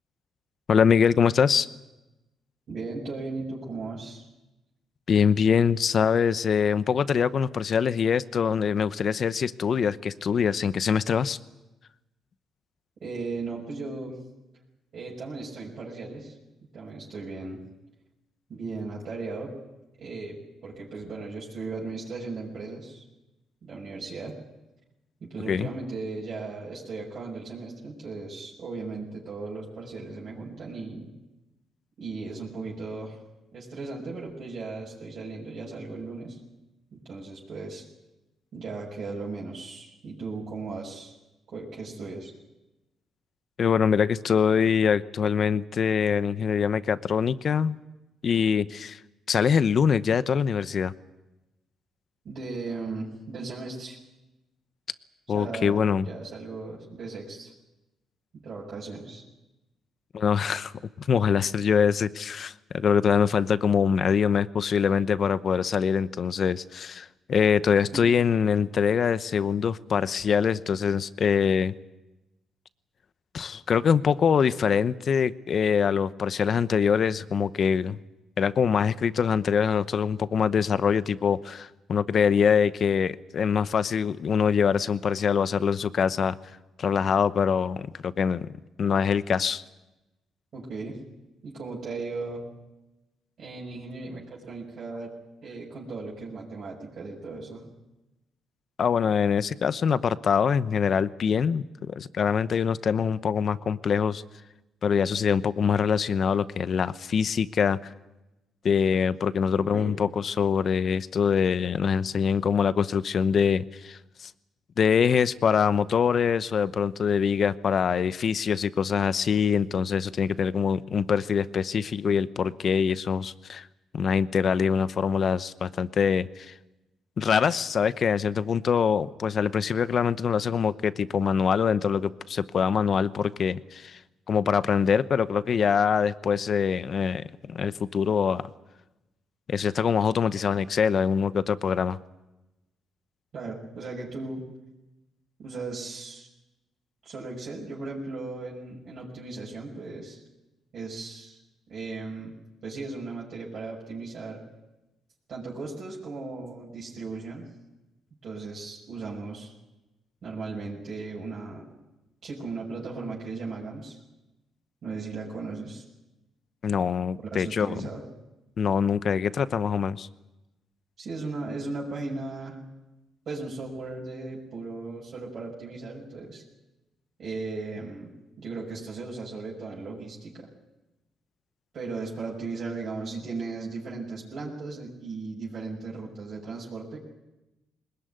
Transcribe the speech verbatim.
Hola Miguel, ¿cómo estás? Bien, todo bien, ¿y tú cómo vas? Bien, bien, sabes, eh, un poco atareado con los parciales y esto, donde me gustaría saber si estudias, qué estudias, en qué semestre vas. Eh, no, pues yo eh, también estoy en parciales, también estoy bien, bien atareado, eh, porque pues bueno, yo estudio administración de empresas en la universidad y pues Ok. últimamente ya estoy acabando el semestre, entonces obviamente todos los parciales se me juntan y, y es un poquito estresante, pero pues ya estoy saliendo, ya salgo el lunes, entonces pues ya queda lo menos. ¿Y tú cómo vas? ¿Cu- ¿Qué estudias? Pero bueno, mira que estoy actualmente en ingeniería mecatrónica y sales el lunes ya de toda la universidad. De, mm, del semestre. O Ok, sea, bueno, ya salgo de sexto, de vacaciones. bueno, ojalá ser yo ese. Creo que todavía me falta como medio mes posiblemente para poder salir, entonces eh, todavía estoy en entrega de segundos parciales, entonces eh, creo que es un poco diferente eh, a los parciales anteriores, como que eran como más escritos los anteriores, a nosotros un poco más de desarrollo, tipo, uno creería de que es más fácil uno llevarse un parcial o hacerlo en su casa relajado, pero creo que no es el caso. Ok. ¿Y cómo te ha ido en ingeniería mecatrónica eh, con todo lo que es matemáticas y todo eso? Ah, bueno, en ese caso, en apartado en general bien, pues, claramente hay unos temas un poco más complejos, pero ya eso sería un poco más relacionado a lo que es la física, de, porque nosotros vemos un Ok. poco sobre esto de, nos enseñan como la construcción de, de ejes para motores o de pronto de vigas para edificios y cosas así, entonces eso tiene que tener como un perfil específico y el porqué y esos, unas integrales y unas fórmulas bastante raras, ¿sabes? Que a cierto punto, pues al principio claramente uno lo hace como que tipo manual o dentro de lo que se pueda manual porque como para aprender, pero creo que ya después eh, eh, en el futuro ah, eso ya está como más automatizado en Excel o en uno que otro programa. Claro. O sea que tú usas solo Excel. Yo, por ejemplo, en, en optimización, pues es, em, pues sí, es una materia para optimizar tanto costos como distribución. Entonces usamos normalmente una, sí, como una plataforma que se llama GAMS. No sé si la conoces No, o la de has hecho, utilizado. no, nunca. ¿De qué trata más o menos? Sí, es una, es una página, pues un software de puro solo para optimizar. Entonces, em, yo creo que esto se usa sobre todo en logística, pero es para optimizar, digamos, si tienes diferentes plantas y diferentes rutas de transporte.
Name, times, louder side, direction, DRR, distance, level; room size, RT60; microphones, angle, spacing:
voice 1, 0.7-1.7 5.1-11.4 25.5-25.7 43.6-47.8 48.2-49.0 49.3-50.9 55.3-56.1 60.1-60.7 61.0-71.7 73.3-78.0 78.4-86.4 86.8-88.5 88.8-89.6 98.8-104.2 104.8-107.8 108.6-114.3 114.8-123.7 123.9-126.5 127.2-134.0 134.3-138.4 139.5-142.0 166.6-167.9 168.6-170.1, left 7 dB, 55° left, 15 dB, 0.9 m, -24 dB
voice 2, 2.7-4.2 13.0-14.2 14.9-16.4 16.7-17.6 18.5-19.6 20.0-23.0 23.6-24.4 25.2-31.1 32.0-33.2 33.5-36.4 36.9-37.8 38.5-41.1 41.5-42.3 52.2-54.0 55.3-57.5 58.3-59.2 67.9-68.0 90.5-91.0 91.4-92.5 93.4-95.1 95.4-97.7 109.7-109.9 143.3-144.4 145.4-146.3 147.0-150.2 150.7-151.4 151.7-152.4 152.6-154.4 155.3-157.5 158.2-159.5 160.2-161.6 162.2-164.0 164.8-165.8 167.3-168.1 171.0-172.6 173.3-176.4 177.2-180.5 181.7-187.0, right 3 dB, 55° right, -5 dB, 5.8 m, -37 dB
21.0 x 20.0 x 9.4 m, 1.0 s
cardioid pair, 90°, 0 cm